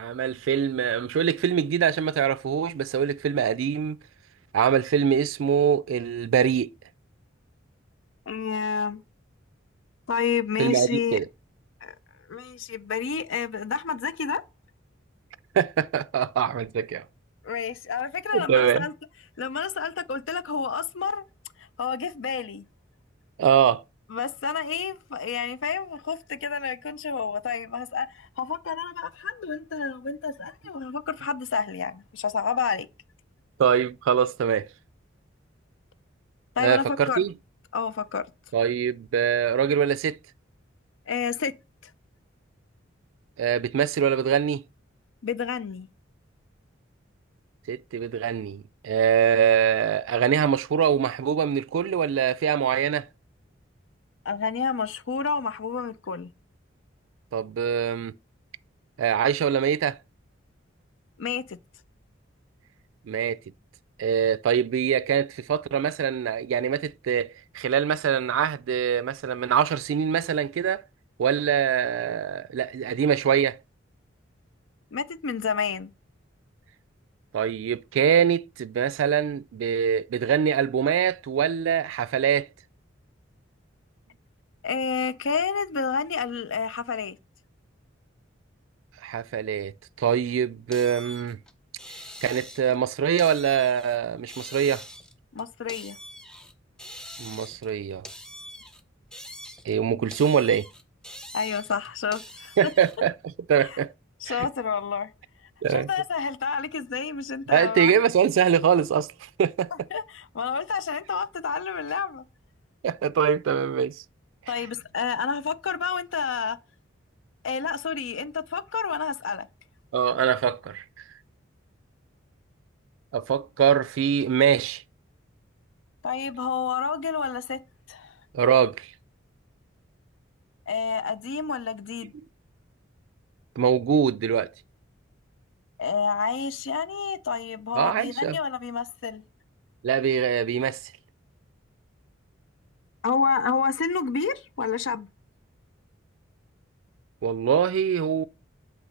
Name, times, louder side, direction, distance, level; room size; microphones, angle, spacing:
voice 1, 0.0-4.0 4.5-6.7 10.6-11.2 15.5-17.0 18.3-18.9 23.4-23.8 33.6-34.7 36.6-37.3 38.5-40.2 43.4-44.6 47.7-53.0 57.3-58.1 59.0-60.0 63.1-63.4 64.0-67.3 67.5-70.8 71.2-73.6 77.3-82.5 89.0-91.4 92.2-94.8 97.2-98.0 99.7-100.7 102.6-103.9 104.3-104.5 105.6-105.9 107.5-109.1 109.4-109.7 112.8-113.9 119.9-120.8 123.1-124.8 128.3-128.9 133.6-134.5 137.8-138.4 139.8-140.8 147.2-148.2, right 8 dB, 90° right, 0.3 m, -23 dB
voice 2, 8.3-9.0 10.1-11.2 11.8-11.9 12.3-14.4 17.4-18.9 19.4-21.2 21.6-22.6 24.1-32.9 36.6-37.2 37.7-38.3 41.1-41.5 45.2-45.9 54.3-56.3 61.2-61.6 74.9-75.9 84.6-87.2 95.3-96.0 101.3-102.5 103.6-103.7 104.2-105.1 105.7-107.9 109.9-112.2 114.5-116.6 117.4-119.5 126.0-127.6 127.9-128.1 130.7-132.1 135.8-139.2 143.0-145.1, left 6 dB, 75° left, 0.5 m, -29 dB
sound 1, 90.7-92.8 93.2-94.0 94.3-96.5 96.8-97.7 98.0-99.8 100.1-103.0, equal, 5° left, 0.6 m, -44 dB
8.1 x 3.1 x 6.4 m
head